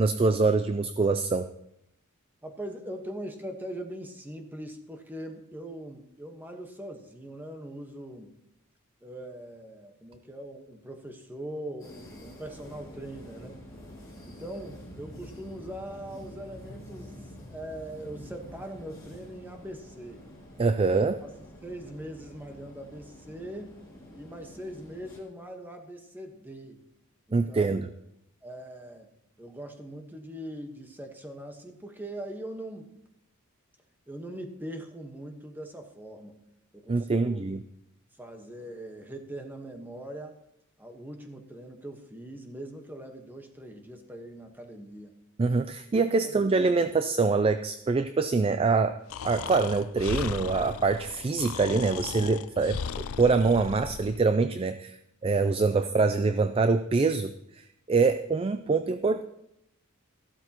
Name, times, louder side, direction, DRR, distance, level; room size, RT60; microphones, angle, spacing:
voice 1, 0.0-1.5 20.6-21.2 27.3-27.9 36.9-37.6 45.4-49.0 49.2-59.2, right 4 dB, 25° right, 10 dB, 0.4 m, -25 dB
voice 2, 2.4-8.3 9.0-13.6 14.2-20.2 21.0-21.3 21.6-23.8 24.1-26.8 27.3-27.8 28.4-29.1 29.4-32.9 34.1-36.4 36.7-37.4 38.2-40.4 40.8-45.1 46.2-46.4, right 1 dB, 10° right, 4 dB, 1.3 m, -41 dB
sound 1, 11.8-25.2, equal, 15° left, 3.3 m, -47 dB
Breathing, 49.1-54.2, left 6 dB, 75° left, 0.4 m, -37 dB
14.0 x 12.5 x 3.0 m, 0.81 s
head